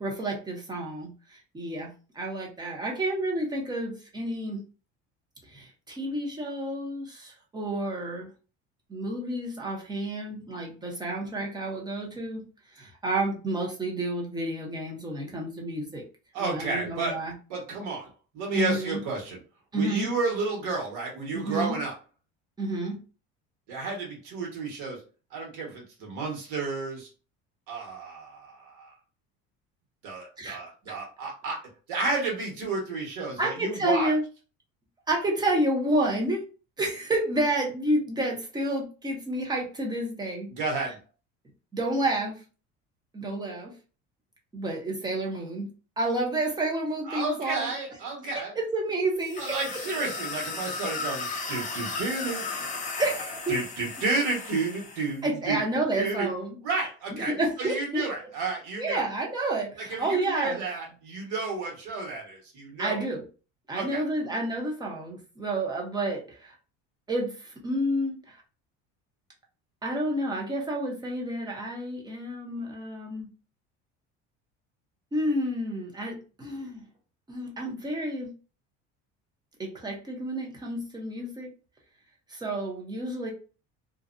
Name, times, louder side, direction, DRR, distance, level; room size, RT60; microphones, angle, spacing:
voice 1, 0.0-4.6 5.5-8.3 8.9-12.4 12.7-16.0 16.4-17.3 18.5-19.0 19.7-20.1 21.3-21.8 22.6-23.0 30.4-30.6 33.4-34.2 35.1-36.4 36.8-40.5 41.7-42.4 43.1-43.7 44.5-47.7 48.2-48.3 48.5-49.4 50.0-50.1 51.3-51.4 53.0-53.6 55.2-56.6 57.2-58.1 58.8-60.6 62.8-63.2 63.7-66.6 67.1-68.4 69.8-73.3 75.1-76.8 77.3-78.3 79.6-81.5 82.3-83.3, right 1 dB, 15° right, 0 dB, 0.8 m, -30 dB
voice 2, 16.3-17.2 17.5-18.1 18.3-19.4 19.7-21.9 23.7-25.0 25.3-27.1 27.7-28.9 30.0-34.1 40.5-41.0 47.0-48.5 49.4-52.4 53.5-55.6 56.0-56.3 56.6-59.1 59.9-63.0 63.7-64.0, right 3 dB, 80° right, -2 dB, 1.3 m, -31 dB
sound 1, 49.2-55.1, left 4 dB, 25° left, 0.6 m, -35 dB
2.6 x 2.2 x 2.5 m, 0.35 s
cardioid pair, 130°, 29 cm